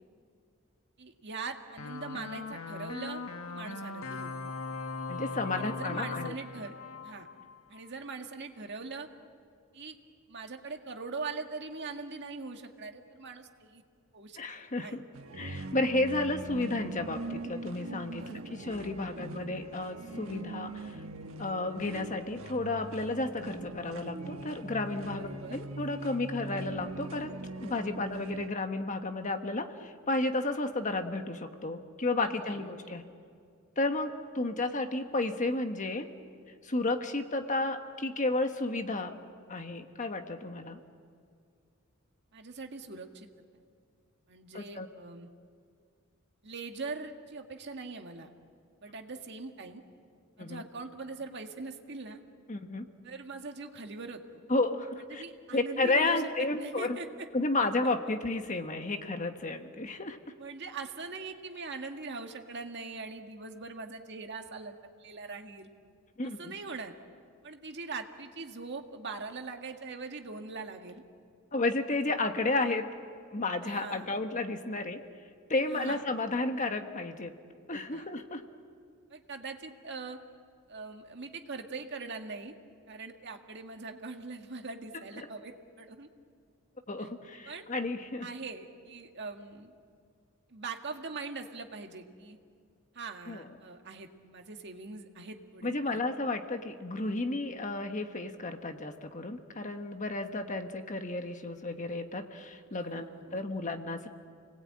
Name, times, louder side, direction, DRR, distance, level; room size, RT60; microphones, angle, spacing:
voice 1, 1.0-3.2 3.5-4.5 5.5-6.7 7.0-7.3 7.7-9.1 9.7-10.0 10.3-13.8 14.1-14.4 14.8-15.0 18.1-18.6 19.0-19.2 25.2-25.6 27.9-28.0 32.2-32.9 42.3-43.3 44.3-45.3 46.4-48.3 48.8-49.8 50.4-52.2 53.0-54.4 55.1-57.1 60.4-65.7 66.4-66.9 67.4-71.0 72.6-72.8 73.6-74.2 75.7-76.0 77.9-78.1 79.1-80.2 80.7-82.5 82.9-86.1 87.0-87.1 87.4-87.7 88.2-89.7 90.5-92.4 92.9-96.0 102.8-103.4, right 4 dB, 55° right, 4 dB, 1.8 m, -42 dB
sound 1, 1.8-7.9, left 4 dB, 80° left, 1.6 m, -39 dB
voice 2, 5.1-6.3 14.4-15.0 15.4-20.9 21.4-33.0 33.8-36.1 36.6-39.1 39.5-40.8 44.5-44.9 50.4-50.6 52.5-52.9 54.5-55.2 55.5-57.0 57.3-60.2 66.2-66.5 71.5-72.9 73.3-75.0 75.5-77.3 77.7-78.4 86.9-88.3 93.3-93.5 95.6-104.1, left 2 dB, 35° left, 6 dB, 1.4 m, -32 dB
sound 2, 15.1-28.5, right 2 dB, 75° right, 1.4 m, -42 dB
29.5 x 19.5 x 8.8 m, 2.2 s
head